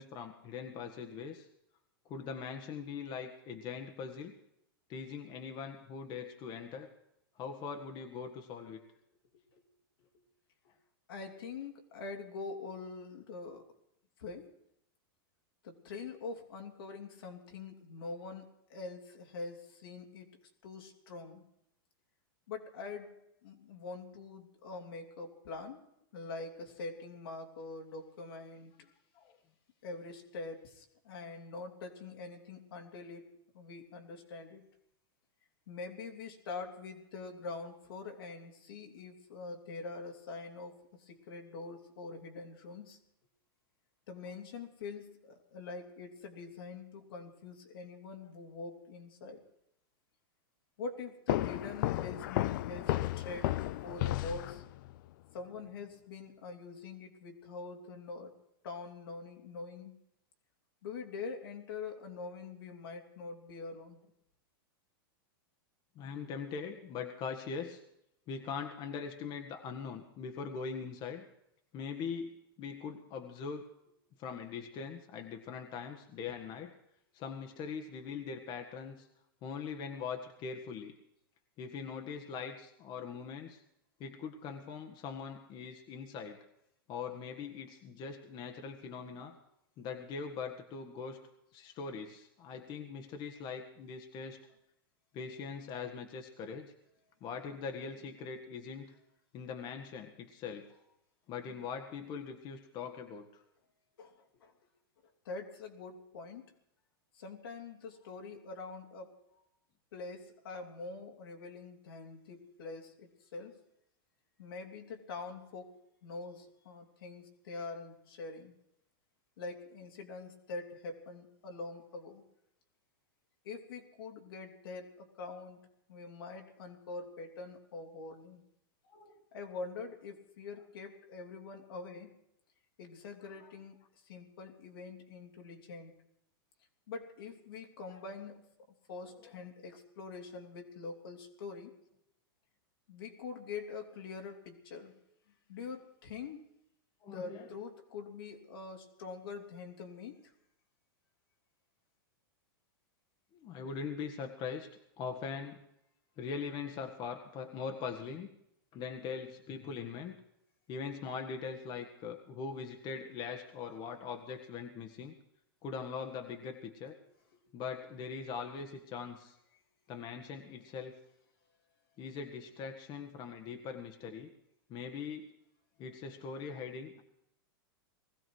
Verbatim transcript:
from hidden passageways? Could the mansion be like a giant puzzle, teasing anyone who dares to enter? How far would you go to solve it? I think I'd go all the way. The thrill of uncovering something no one else has seen it too strong. But I'd want to uh, make a plan, like a setting marker, document every steps, and not touching anything until it we understand it. Maybe we start with the ground floor and see if uh, there are a sign of secret doors or hidden rooms. The mansion feels uh, like it's designed to confuse anyone who walked inside. What if the hidden basement has trapped old doors? Someone has been uh, using it without the no- town knowing. knowing. Do we dare enter uh, knowing we might not be alone? I am tempted but cautious. We can't underestimate the unknown before going inside. Maybe we could observe from a distance at different times, day and night. Some mysteries reveal their patterns only when watched carefully. If we notice lights or movements, it could confirm someone is inside. Or maybe it's just natural phenomena that gave birth to ghost stories. I think mysteries like this test patience as much as courage. What if the real secret isn't in the mansion itself, but in what people refuse to talk about? That's a good point. Sometimes the story around a place are more revealing than the place itself. Maybe the town folk knows uh, things they aren't sharing, like incidents that happened a long ago. If we could get their account, we might uncover pattern or warning. I wondered if fear kept everyone away, exaggerating simple event into legend. But if we combine first-hand exploration with local story, we could get a clearer picture. Do you think the truth could be uh, stronger than the myth? I wouldn't be surprised. Often, real events are far pu- more puzzling than tales people invent. Even small details like uh, who visited last or what objects went missing could unlock the bigger picture. But there is always a chance the mansion itself is a distraction from a deeper mystery. Maybe it's a story hiding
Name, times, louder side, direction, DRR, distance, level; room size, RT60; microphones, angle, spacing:
voice 1, 0.0-1.5 2.0-4.3 4.9-6.9 7.4-8.8 29.1-29.4 65.9-67.8 68.3-71.2 71.7-73.6 74.2-76.7 77.1-79.1 79.4-81.0 81.6-83.6 84.0-86.4 86.9-89.3 89.8-91.2 91.5-94.4 95.1-96.7 97.2-98.9 99.3-100.7 101.3-103.4 128.9-129.2 133.4-133.5 139.2-139.3 147.0-147.5 153.4-154.7 155.0-155.6 156.2-158.3 158.7-160.2 160.7-165.1 165.6-166.9 167.5-169.4 169.9-171.0 172.0-174.3 174.7-175.3 175.8-177.0, left 6 dB, 40° left, 5 dB, 1.7 m, -41 dB
voice 2, 11.1-13.6 14.2-14.5 15.6-20.3 20.6-21.4 22.5-25.8 26.1-28.7 29.8-33.3 33.5-34.7 35.7-43.0 44.1-49.4 50.8-53.5 53.8-54.6 55.3-58.4 58.6-59.9 60.8-64.0 104.0-104.5 105.2-106.5 107.1-109.2 109.9-113.6 114.4-118.5 119.4-122.2 123.4-128.4 129.3-132.2 132.8-133.8 134.0-135.9 136.9-138.4 138.9-141.7 142.9-144.9 145.5-146.5 147.1-150.3, left 4 dB, 75° left, 2 dB, 3.2 m, -44 dB
sound 1, 51.3-55.0, left 16 dB, 60° left, 0.5 m, -33 dB
20.0 x 15.0 x 4.8 m, 0.79 s
hypercardioid pair, 120°, 12 cm